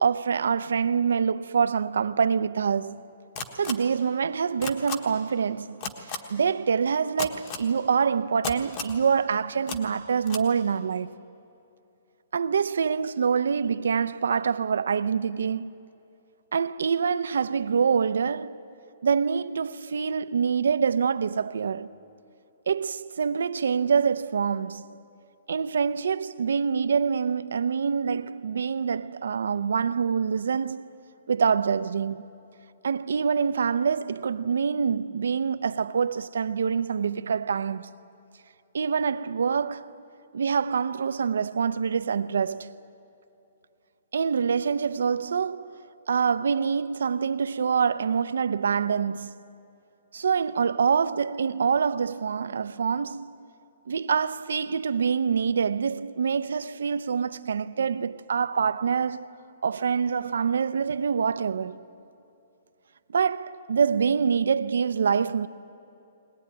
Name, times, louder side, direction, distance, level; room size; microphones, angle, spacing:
voice 1, 0.0-3.0 3.5-5.8 6.3-11.1 12.3-15.7 16.5-18.6 19.0-21.9 22.7-24.9 25.5-30.9 31.3-32.2 32.8-37.9 38.7-39.9 40.3-42.7 44.1-45.7 46.1-49.4 50.1-53.4 53.9-59.3 59.6-61.8 63.1-65.5, right 6 dB, 90° right, 0.7 m, -25 dB
sound 1, 3.4-3.7 4.6-5.0 5.8-6.2 7.2-7.6 8.4-9.0 9.7-9.8 10.3-10.4, left 5 dB, 25° left, 1.3 m, -32 dB
22.0 x 19.0 x 9.7 m
hypercardioid pair, 175°, 0 cm